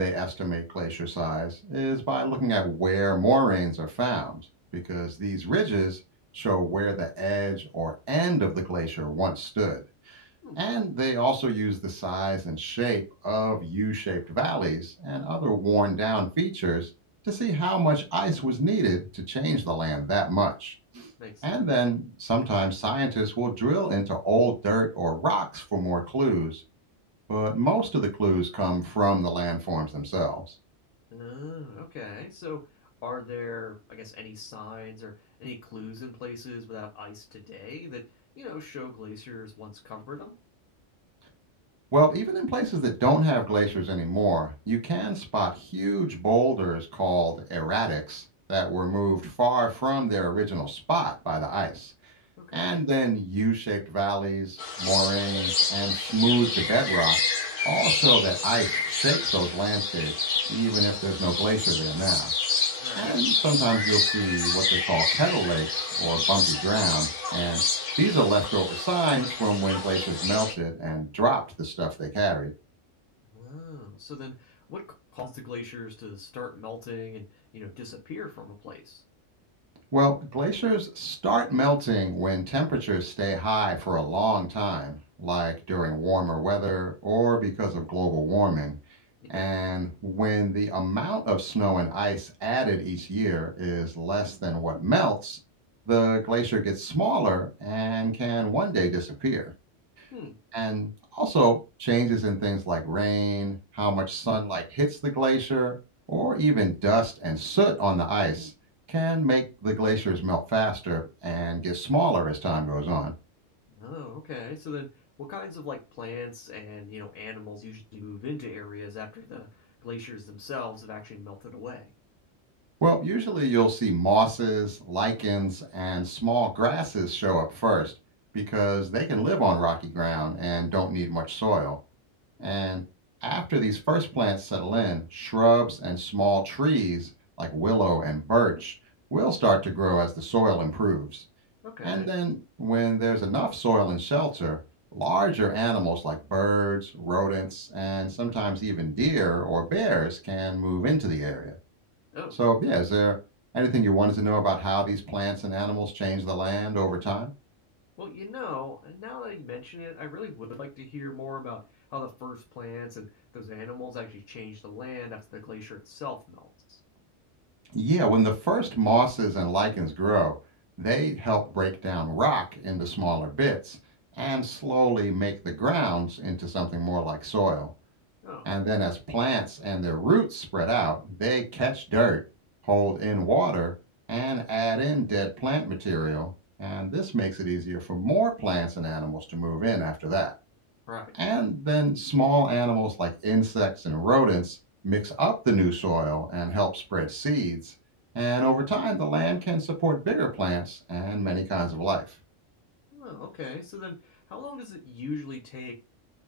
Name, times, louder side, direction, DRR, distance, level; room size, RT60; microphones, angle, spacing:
voice 1, 0.0-4.3 4.7-6.0 6.3-9.8 10.1-10.2 10.6-16.9 17.2-21.1 21.4-26.6 27.3-30.5 41.9-48.2 48.5-51.9 52.5-57.2 57.7-62.6 62.9-67.6 68.0-72.5 79.9-88.7 89.3-95.4 95.9-99.5 100.0-100.1 100.5-105.7 106.1-108.5 108.9-113.1 122.8-127.9 128.3-131.8 132.4-132.8 133.2-137.1 137.4-138.7 139.1-141.2 141.8-144.6 144.9-151.5 152.4-153.1 153.5-157.3 167.7-170.3 170.8-173.8 174.2-177.7 178.4-182.2 182.6-183.7 184.1-186.3 186.6-190.3 191.2-194.6 194.8-197.7 198.1-202.0, right 2 dB, 45° right, 1 dB, 0.3 m, -26 dB
voice 2, 21.2-21.7 31.1-40.3 52.4-52.8 62.8-63.3 73.3-74.8 75.1-79.0 89.3-89.4 100.1-100.4 113.7-121.9 132.4-132.6 141.6-142.1 152.1-152.4 158.0-166.8 178.2-178.5 190.9-191.1 202.9-205.7, left 5 dB, 85° left, 3 dB, 1.0 m, -39 dB
sound 1, 54.6-70.5, left 5 dB, 55° left, 0.8 m, -27 dB
2.4 x 2.1 x 3.4 m, 0.27 s
omnidirectional pair, 1.3 m